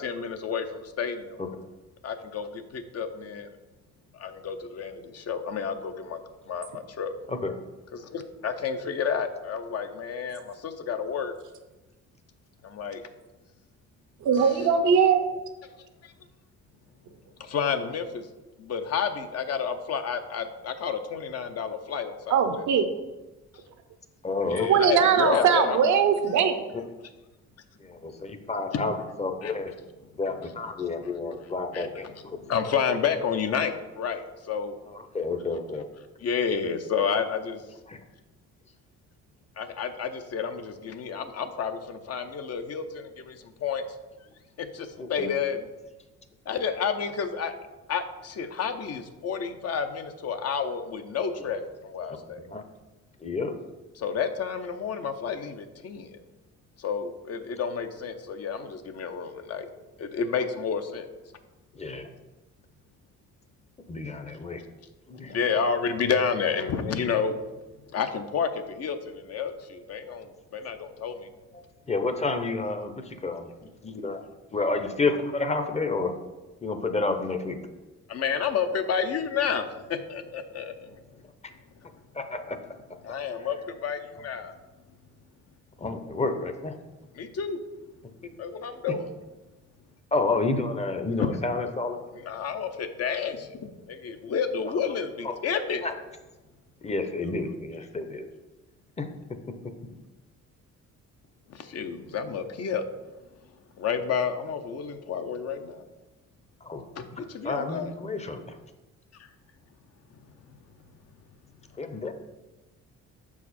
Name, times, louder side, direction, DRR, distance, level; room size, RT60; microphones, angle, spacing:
voice 1, 0.0-1.4 2.0-3.5 4.1-6.2 6.5-7.1 7.9-11.3 12.6-13.0 14.3-14.5 16.0-16.1 17.4-18.3 18.6-22.7 24.5-26.0 28.7-28.8 29.4-29.5 31.7-31.9 32.1-34.8 36.2-37.6 39.6-43.8 44.6-45.7 46.5-47.5 47.9-52.4 53.9-56.2 56.8-59.7 60.0-61.1 65.3-67.4 67.9-71.3 78.1-81.0 83.0-84.5 87.1-87.6 88.4-89.1 91.2-91.3 92.1-95.8 101.5-102.8 103.8-105.8 107.0-107.9 109.2-109.3, left 6 dB, 55° left, 8 dB, 0.7 m, -30 dB
voice 2, 14.2-15.3 22.3-22.9 24.7-26.6, right 7 dB, 75° right, 7 dB, 0.7 m, -21 dB
voice 3, 24.2-24.7 25.3-25.5 27.8-29.7 30.1-32.4 34.9-35.9 37.9-38.0 45.0-45.3 52.5-52.6 53.2-53.5 61.8-62.1 63.9-64.6 65.1-65.3 71.5-73.5 73.8-74.2 74.5-76.1 76.6-77.6 82.1-82.6 85.8-86.7 88.2-88.3 90.1-92.0 95.8-95.9 96.8-98.3 99.0-99.1 106.6-106.8 107.4-108.5 111.8-112.1, left 3 dB, 20° left, 7 dB, 0.7 m, -30 dB
6.1 x 4.8 x 4.2 m, 1.1 s
cardioid pair, 90°, 30 cm